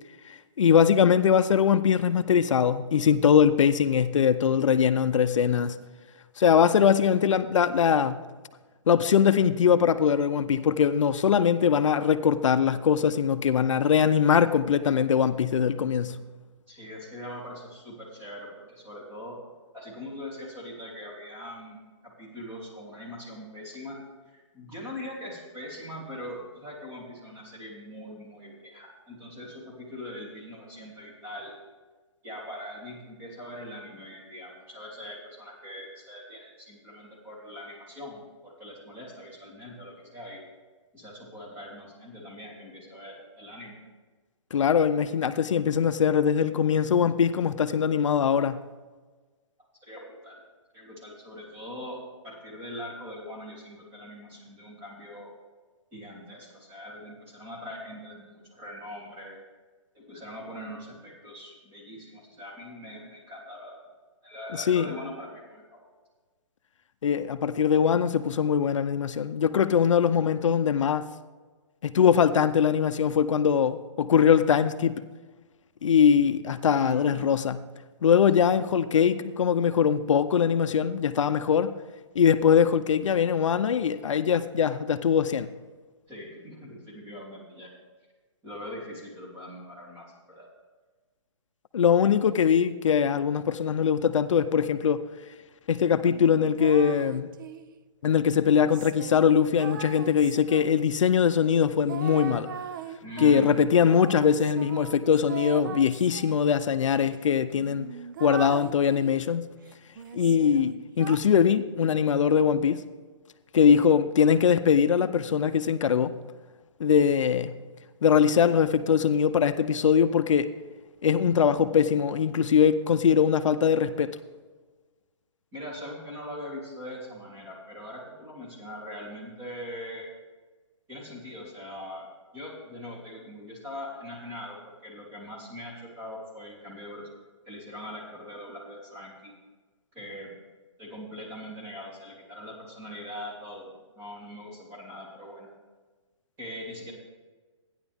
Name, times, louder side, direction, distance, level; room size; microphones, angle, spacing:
voice 1, 0.6-5.8 6.4-8.2 8.9-16.2 44.5-48.6 64.7-64.9 67.0-71.0 71.8-75.0 75.8-77.6 78.0-81.7 82.2-85.5 91.7-95.0 95.7-97.3 98.0-102.5 103.2-107.9 108.2-109.5 110.1-112.8 113.5-116.1 116.8-117.5 118.0-120.5 121.0-124.1, left 7 dB, 75° left, 0.6 m, -22 dB
voice 2, 16.7-19.4 19.7-21.8 22.0-31.6 32.2-40.4 40.9-43.8 49.8-50.4 50.7-55.3 55.9-59.4 59.9-63.8 64.2-65.9 76.7-77.3 78.4-78.5 86.1-87.7 88.4-90.5 103.0-103.6 113.7-113.8 125.5-130.1 130.9-132.1 132.3-134.6 134.8-137.1 137.4-139.3 139.9-140.3 140.8-145.5 146.4-146.9, left 1 dB, 15° right, 3.2 m, -41 dB
sound 1, 96.0-97.8 98.5-101.0 101.9-106.5 107.1-107.2 107.6-109.3 110.0-111.2, right 8 dB, 40° right, 0.5 m, -40 dB
14.0 x 10.0 x 3.5 m
hypercardioid pair, 160°, 16 cm